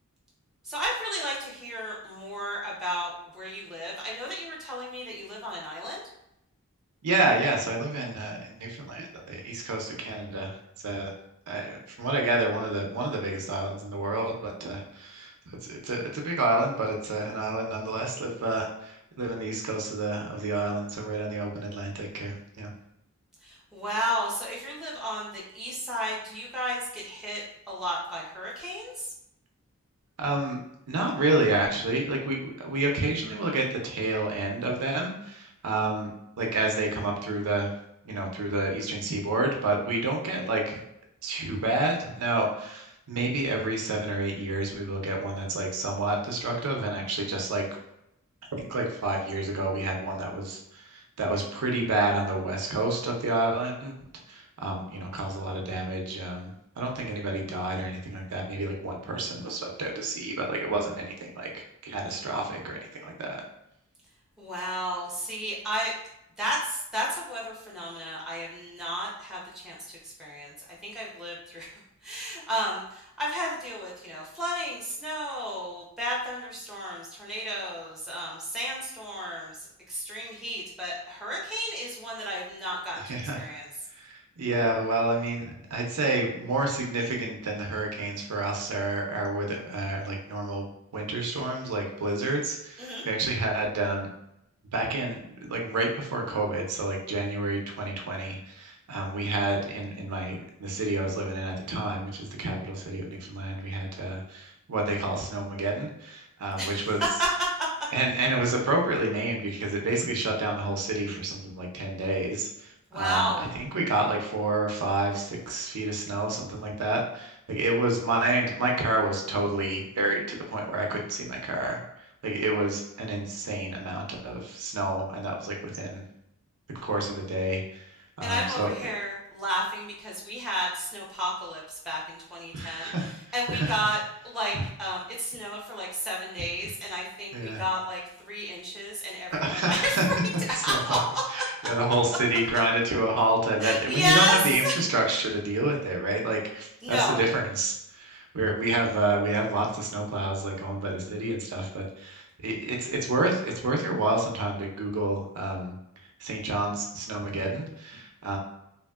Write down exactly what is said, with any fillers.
So I'd really like to hear more about where you live. I know that you were telling me that you live on an island. Yeah, yeah. So I live in uh, in Newfoundland on the east coast of Canada. It's uh, I, from what I gather, one of the one of the biggest islands in the world. But uh, it's it's a it's a big island, but it's uh, an island nonetheless. Live uh, live on the east coast of the of the island, so right on the open Atlantic. Uh, yeah. Wow. So if you live on the east side, do you guys get hit a lot by hurricanes? Um, not really, actually. Like we we occasionally will get the tail end of them, um, like as they come up through the you know through the eastern seaboard, but we don't get like too bad. Now, maybe every seven or eight years we will get one that's like somewhat destructive, and actually just like I think like five years ago we had one that was that was pretty bad on the west coast of the island. Um, you know, caused a lot of damage. Um, I don't think anybody died or anything like that. Maybe like one person was swept out to sea, but like it wasn't anything like catastrophic or anything like that. Wow. See, I that's that's a weather phenomena I have not had the chance to experience. I think I've lived through um I've had to deal with, you know, flooding, snow, bad thunderstorms, tornadoes, um, sandstorms, extreme heat, but hurricane is one that I have not gotten to Yeah. experience. Yeah, well, I mean, I'd say more significant than the hurricanes for us are are with uh, like normal winter storms, like blizzards. Hmm. We actually had um, back in like right before COVID, so like January twenty twenty, um, we had in in my the city I was living in at the time, which is the capital city of Newfoundland, we had uh, what they call Snowmageddon, um, which was and and it was appropriately named because it basically shut down the whole city for something like ten days. Um, I Wow. think we got like four or five, six feet of snow, something like that. Like it was my my car was totally buried to the point where I couldn't see my car. Like it was an insane amount of snow, and that was like within the course of a day. And Um, I'm over so here laughing because we had snowpocalypse back in twenty ten, and we got like um, it snowed for like seven days, and I think we yeah. got like three inches, and everyone like freaked Snow. out. Yeah, the whole city grinded to a halt, and then when you don't have the Yes. infrastructure to deal with it, right? Like that's the No. difference. We're we have uh, we have lots of snowplows like owned by the city and stuff, but it, it's it's worth it's worth your while sometime to Google um, Saint John's Snowmageddon.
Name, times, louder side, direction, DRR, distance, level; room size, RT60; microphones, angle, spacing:
voice 1, 0.6-6.0 23.4-29.1 64.4-65.9 66.4-69.8 70.0-70.5 70.8-79.6 79.9-83.7 92.8-93.0 106.6-106.8 107.2-107.7 112.9-113.5 128.2-140.0 140.6-141.7 143.6-144.4 144.6-144.7 146.8-147.2, equal, ahead, -4 dB, 0.6 m, -32 dB
voice 2, 7.0-10.6 10.8-11.1 11.5-22.7 30.2-30.6 30.9-36.1 36.4-37.7 38.0-40.8 41.2-47.6 48.5-53.9 54.3-63.4 83.0-83.5 84.0-94.1 94.7-95.2 95.5-107.0 107.9-126.0 126.7-128.7 132.5-133.1 133.5-133.8 134.5-134.6 137.3-137.6 139.4-140.1 140.7-141.0 141.3-155.7 156.2-158.4, right 2 dB, 90° right, 2 dB, 0.5 m, -29 dB
2.8 x 2.6 x 2.3 m, 0.79 s
head